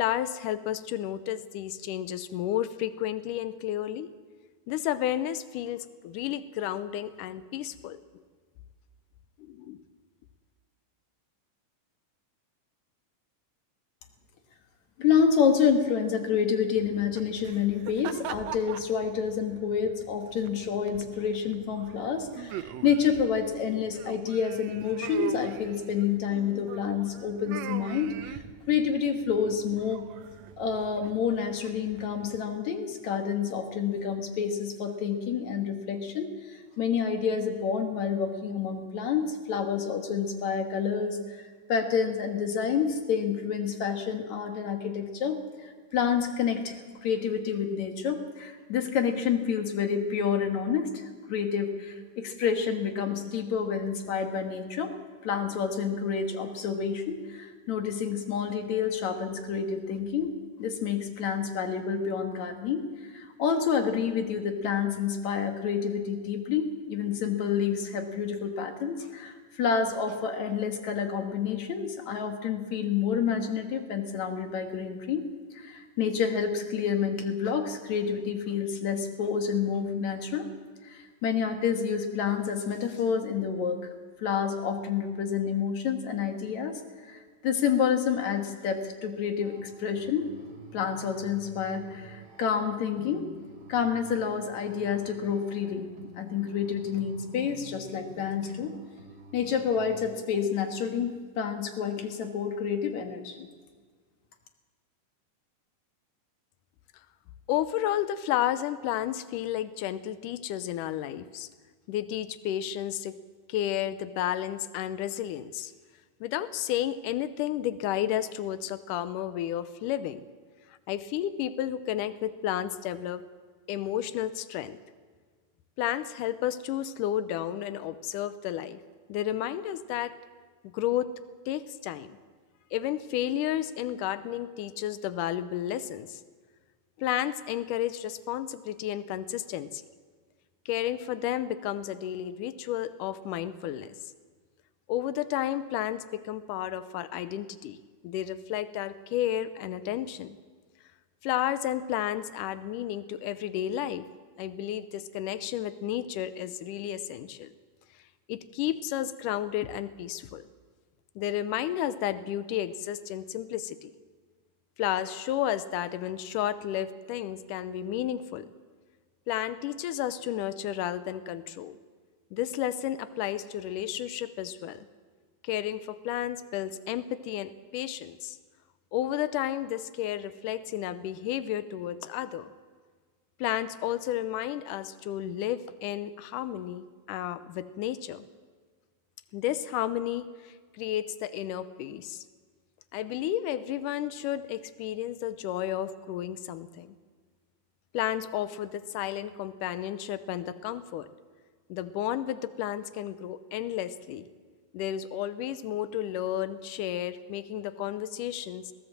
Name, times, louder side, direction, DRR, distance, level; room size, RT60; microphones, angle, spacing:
voice 1, 0.0-4.1 4.7-8.2 9.4-9.8 107.5-111.5 111.9-113.1 113.5-115.7 116.2-120.2 120.9-123.2 123.7-124.8 125.8-128.8 129.1-130.2 130.7-131.1 131.5-132.2 132.7-136.2 137.0-139.8 140.7-144.0 144.9-147.8 148.0-150.4 151.2-154.0 154.4-157.5 158.3-160.5 161.2-163.9 164.8-168.5 169.3-171.8 172.3-174.9 175.4-178.4 178.9-182.5 183.4-188.3 189.3-192.2 192.9-196.9 197.9-201.1 201.7-204.3 204.7-208.7, left 12 dB, 80° left, 13 dB, 2.3 m, -32 dB
voice 2, 15.0-28.4 28.7-30.1 30.6-41.4 41.7-46.8 47.0-51.0 51.3-54.9 55.2-60.3 60.6-75.3 75.5-80.5 80.8-83.8 84.2-90.3 90.7-93.3 93.7-95.9 96.2-98.8 99.3-103.5, left 7 dB, 60° left, 5 dB, 2.8 m, -28 dB
sound 1, 16.8-32.4, right 12 dB, 80° right, 1.5 m, -42 dB
sound 2, 89.4-100.1, right 1 dB, 40° right, 2.8 m, -50 dB
21.0 x 17.0 x 7.6 m, 1.5 s
omnidirectional pair, 3.8 m